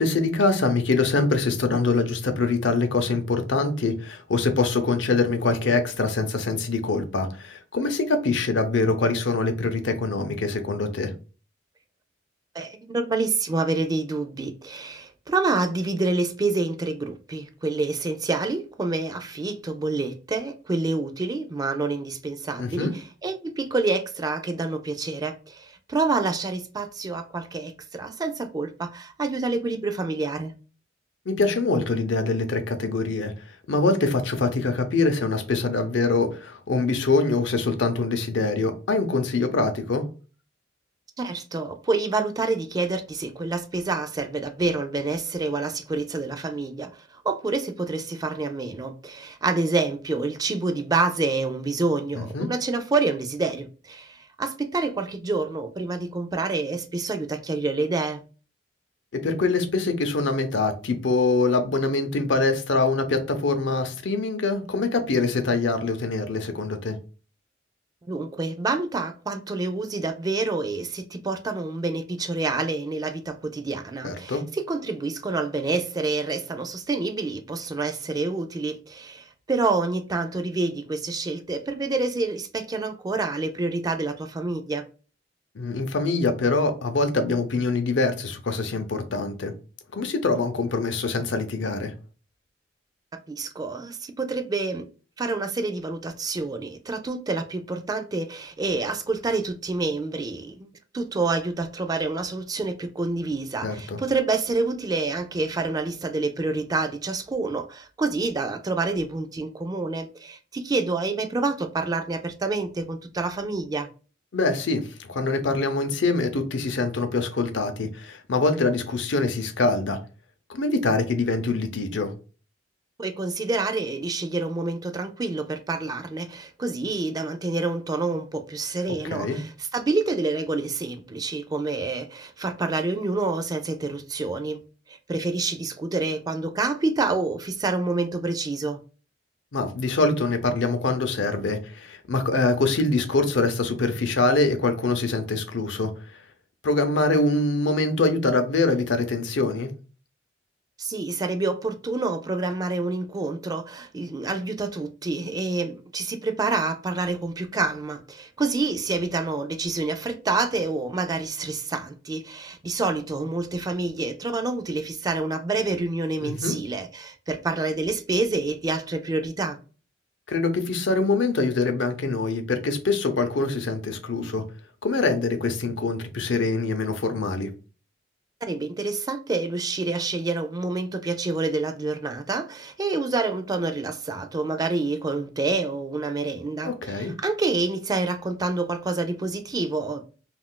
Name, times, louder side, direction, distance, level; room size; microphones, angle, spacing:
voice 1, 0.0-11.1 22.6-22.9 31.3-33.3 33.7-40.0 52.1-52.5 59.2-67.0 74.0-74.4 85.6-89.5 89.9-91.9 103.6-104.0 114.3-120.0 120.5-122.1 129.1-129.4 139.5-145.9 146.6-149.7 166.2-166.6 170.3-174.4 174.8-177.5 186.6-187.1, left 3 dB, 75° left, 0.6 m, -24 dB
voice 2, 12.5-30.5 41.2-58.2 68.1-84.9 93.3-94.9 95.2-113.9 123.0-134.6 134.9-138.8 150.8-169.6 178.4-190.0, right 3 dB, 20° right, 0.3 m, -27 dB
2.4 x 2.3 x 3.6 m
head